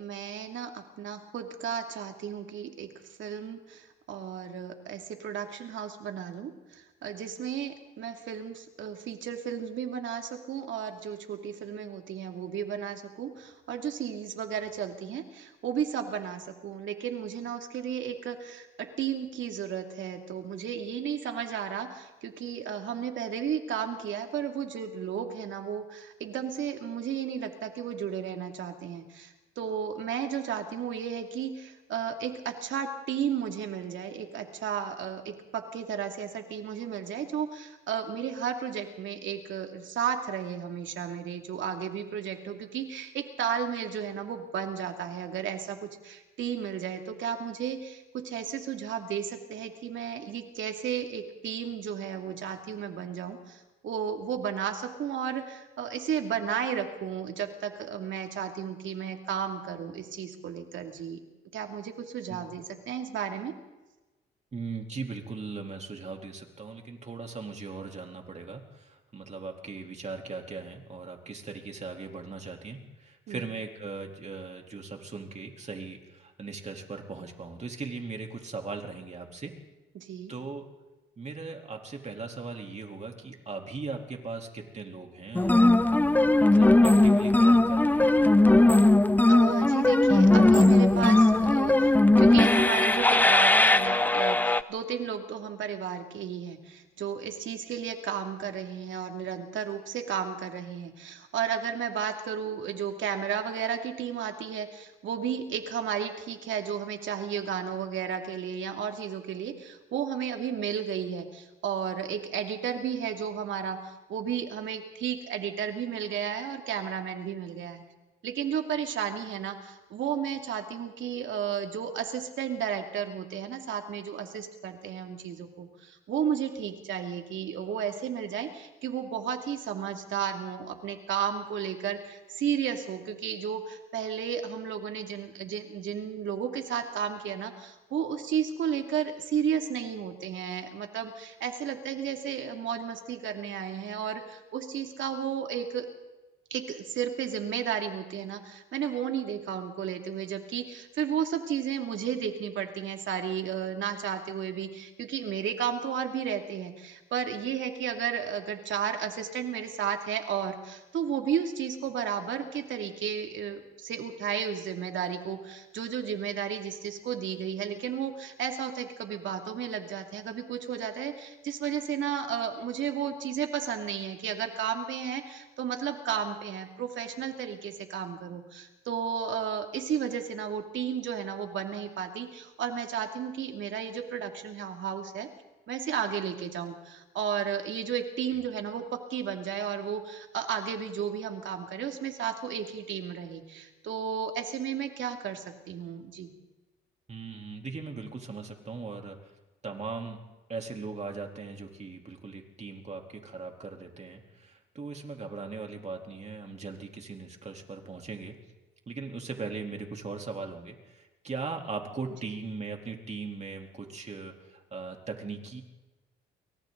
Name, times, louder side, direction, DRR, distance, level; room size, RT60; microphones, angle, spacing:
voice 1, 0.0-2.9 3.2-61.2 61.5-63.5 73.3-73.4 79.9-80.3 89.3-117.8 118.2-145.8 146.5-185.3 185.7-188.8 189.1-196.3, right 8 dB, 70° right, 4 dB, 2.7 m, -33 dB
voice 2, 64.5-79.5 80.3-80.6 81.2-88.4 197.1-199.2 199.6-200.2 200.5-208.4 208.9-215.6, right 4 dB, 35° right, 3 dB, 3.4 m, -39 dB
sound 1, 85.3-94.6, left 2 dB, 10° left, 0.7 m, -19 dB
29.0 x 23.0 x 4.0 m, 1.1 s
cardioid pair, 90°, 20 cm